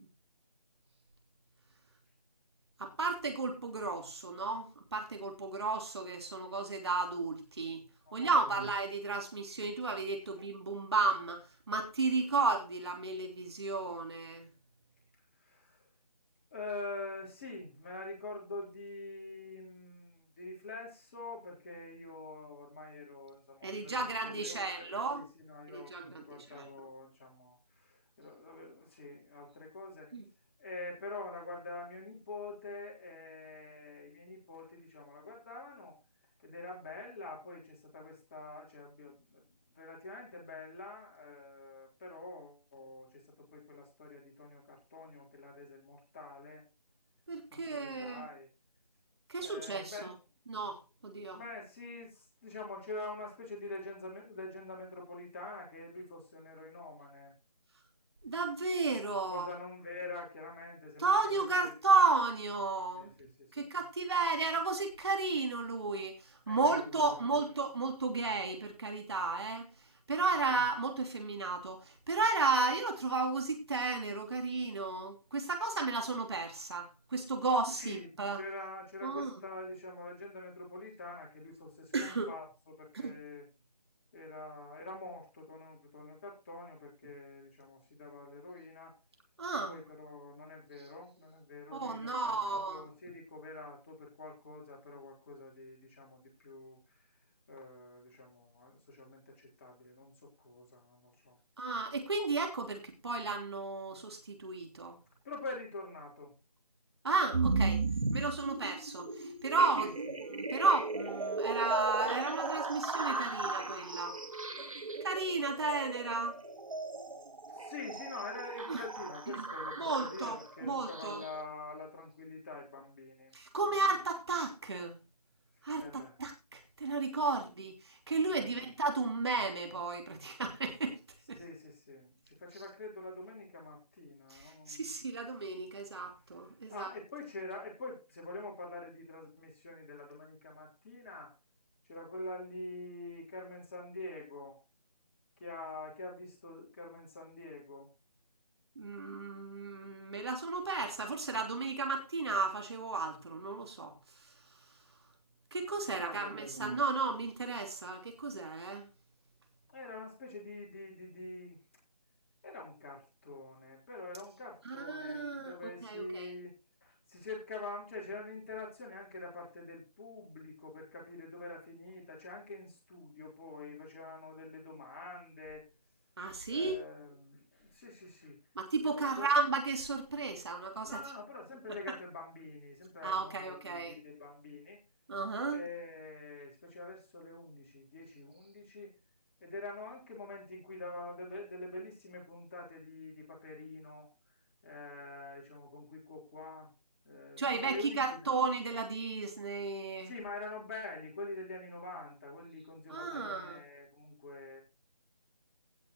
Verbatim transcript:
A parte Colpo Grosso, no? A parte Colpo Grosso, che sono cose da adulti, vogliamo parlare di trasmissioni? Tu avevi detto Bim Bum Bam, ma ti ricordi la Melevisione? Uh, sì, me la ricordo di, di riflesso, perché io ormai ero... Insomma, eri già grandicello? Sì, sì, no, io eri già grandicello. Diciamo, sì, altre cose. Mm. Eh, però la guardava mio nipote, eh, i miei nipoti, diciamo, la guardavano ed era bella. Poi c'è stata questa, cioè, relativamente bella, eh, però c'è stata poi quella storia di Tonio Cartonio che l'ha resa immortale. Perché? Che è successo? Eh, beh, no, oddio. Beh, sì, diciamo, c'era una specie di leggenda, leggenda metropolitana che lui fosse un eroinomane. Davvero? Cosa non vera, chiaramente. Tonio Cartonio! Sì, sì, sì, che sì. Cattiveria, era così carino lui. Molto, eh, molto, molto gay, per carità, eh. Però era molto effeminato. Però era, io lo trovavo così tenero, carino. Questa cosa me la sono persa, questo gossip. Sì, c'era oh. questa, diciamo, leggenda metropolitana che lui fosse scomparso perché... Era, era morto Tonio, Tonio Cartonio perché, diciamo, si dava l'eroina. Ah. Poi però non è vero, non è vero. Oh no! Si è ricoverato per qualcosa, però qualcosa di, diciamo, di più, eh, diciamo, socialmente accettabile, non so cosa, non lo so. Ah, e quindi ecco perché poi l'hanno sostituito. Però poi è ritornato. Ah, ok, me lo sono perso, però, però era, era una trasmissione carina quella, carina, tenera. Sì, sì, no, era educativa, molto, molto. La, la tranquillità ai bambini. Come Art Attack, Art eh Attack, te la ricordi? Che lui è diventato un meme poi praticamente. Sì, sì, sì, si faceva credo la domenica mattina, no? Sì, sì, la domenica, esatto. esatto. Ah, e poi c'era, e poi se vogliamo parlare di trasmissioni della domenica mattina, c'era quella lì, Carmen Sandiego, chi ha, chi ha visto Carmen Sandiego? Mm, me la sono persa, forse la domenica mattina facevo altro, non lo so. Che cos'era no, Carmen Sandiego? No, no, mi interessa, che cos'è? Era una specie di... di, di, di... Era un cartone, però era un cartone ah, dove okay, si, okay. si cercava, cioè c'era un'interazione anche da parte del pubblico per capire dove era finita, cioè anche in studio poi facevano delle domande. Ah sì? Eh, sì, sì, sì. Ma tipo Caramba che sorpresa, una cosa... No, no, no, però sempre legato ai bambini, sempre ah, ok, ok. Dei bambini. Uh-huh. E si faceva verso le undici, dieci undici. Ed erano anche momenti in cui davano delle, delle bellissime puntate di, di Paperino, eh, diciamo con Quicco qua. Eh, cioè i vecchi cartoni della Disney. Sì, ma erano belli, quelli degli anni novanta, quelli con ah. comunque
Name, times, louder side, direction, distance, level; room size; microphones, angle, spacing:
voice 1, 2.8-7.8 8.1-14.5 23.6-25.2 25.7-26.7 30.1-30.2 47.3-48.3 49.3-50.1 50.5-51.4 58.2-59.5 61.0-63.1 63.5-69.7 70.1-78.4 79.0-79.3 81.9-82.3 83.0-83.1 89.4-89.8 91.7-92.8 101.6-105.0 107.0-107.8 108.1-109.9 110.3-114.2 115.0-116.4 118.7-118.8 119.3-119.4 119.8-121.2 123.3-125.0 125.6-131.0 131.3-131.4 134.3-136.9 148.8-153.9 155.5-158.9 164.6-166.3 176.2-176.8 178.5-181.0 183.0-184.0 185.1-185.6 197.4-200.1 202.9-203.6, right 3 dB, 40° right, 2.9 m, -33 dB
voice 2, 15.4-15.9 16.5-30.1 30.6-36.0 36.4-39.4 39.8-46.7 47.5-48.5 49.4-50.1 51.3-57.3 59.3-61.7 63.0-63.6 66.5-67.4 77.8-78.1 78.3-83.5 84.1-89.0 89.7-96.8 97.5-101.4 105.2-106.3 109.8-110.1 117.5-123.3 123.7-124.0 125.8-126.1 128.4-128.6 131.4-135.0 136.7-141.3 141.9-144.6 145.4-147.9 155.8-156.6 159.7-161.6 162.4-166.5 166.8-175.6 176.5-178.4 179.0-179.3 180.8-184.8 185.5-188.9 189.4-194.1 194.6-196.7 197.0-198.3 200.0-204.6, left 2 dB, 20° left, 3.8 m, -46 dB
sound 1, 107.3-121.4, right 3 dB, 55° right, 2.5 m, -36 dB
16.5 x 5.5 x 4.6 m
figure-of-eight pair, 165°, 20 cm